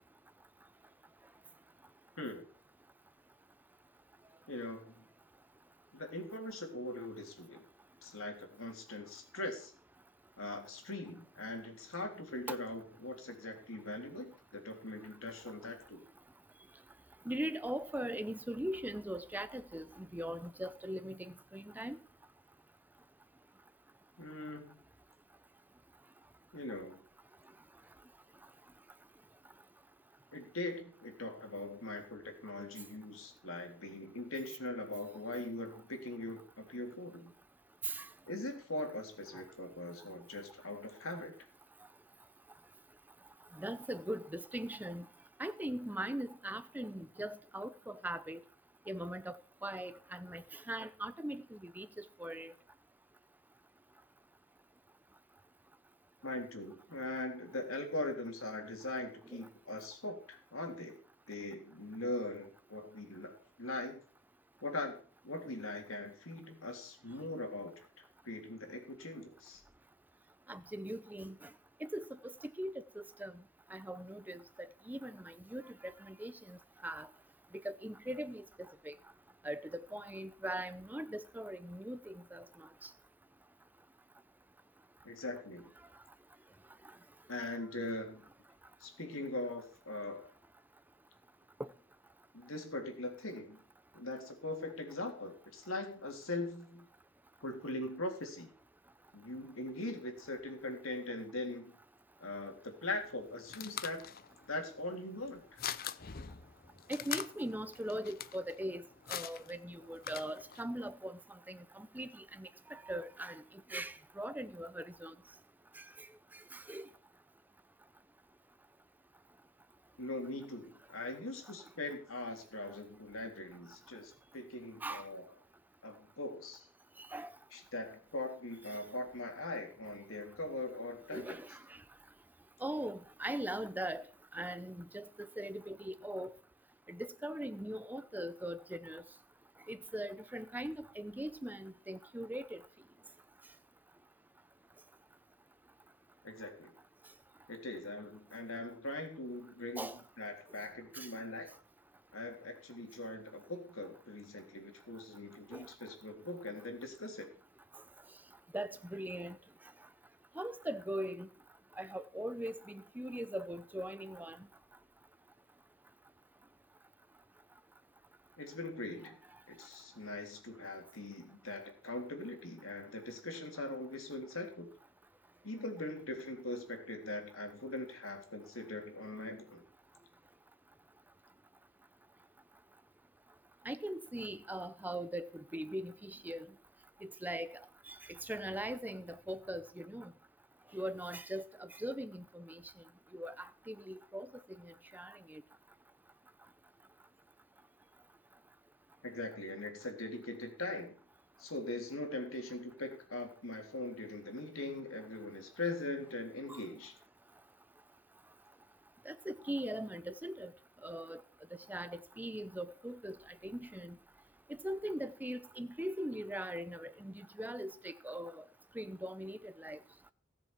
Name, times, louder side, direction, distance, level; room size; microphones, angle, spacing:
voice 1, 2.2-2.5 4.5-5.1 5.9-7.7 8.0-9.7 10.4-16.0 24.2-24.8 26.5-27.0 30.3-37.3 38.3-41.4 56.2-61.0 61.3-64.0 64.6-65.0 65.2-69.6 85.0-85.7 87.3-88.2 88.8-90.3 92.3-93.6 93.9-96.9 97.4-98.5 99.1-101.8 102.2-104.1 104.5-105.6 120.0-125.3 125.8-126.7 127.5-131.4 146.2-146.7 147.5-149.9 150.2-151.5 152.1-157.3 168.4-169.2 169.5-174.7 175.4-179.6 199.0-201.0 201.4-206.9, left 2 dB, 80° left, 3.7 m, -41 dB
voice 2, 17.2-22.0 37.8-38.1 43.5-45.1 45.4-48.4 48.9-52.5 59.3-59.5 70.5-71.5 71.8-73.4 73.7-77.1 77.5-79.0 79.4-82.9 91.6-91.7 106.9-113.4 113.7-115.1 115.8-115.9 116.3-116.9 124.8-125.0 127.0-127.3 131.1-131.8 132.6-134.0 134.3-136.3 136.9-139.0 139.7-142.6 149.8-150.0 151.0-151.1 155.5-155.7 158.5-159.4 160.4-161.3 161.8-164.4 183.6-186.5 187.0-187.6 187.9-190.1 190.7-192.7 193.1-194.3 194.6-195.4 206.5-206.6 209.1-210.5 210.8-211.2 211.7-213.2 213.4-214.0 214.6-218.4 218.7-219.8, right 1 dB, 10° right, 0.7 m, -41 dB
sound 1, 103.0-110.7, left 9 dB, 45° left, 0.7 m, -44 dB
18.0 x 7.5 x 7.4 m
head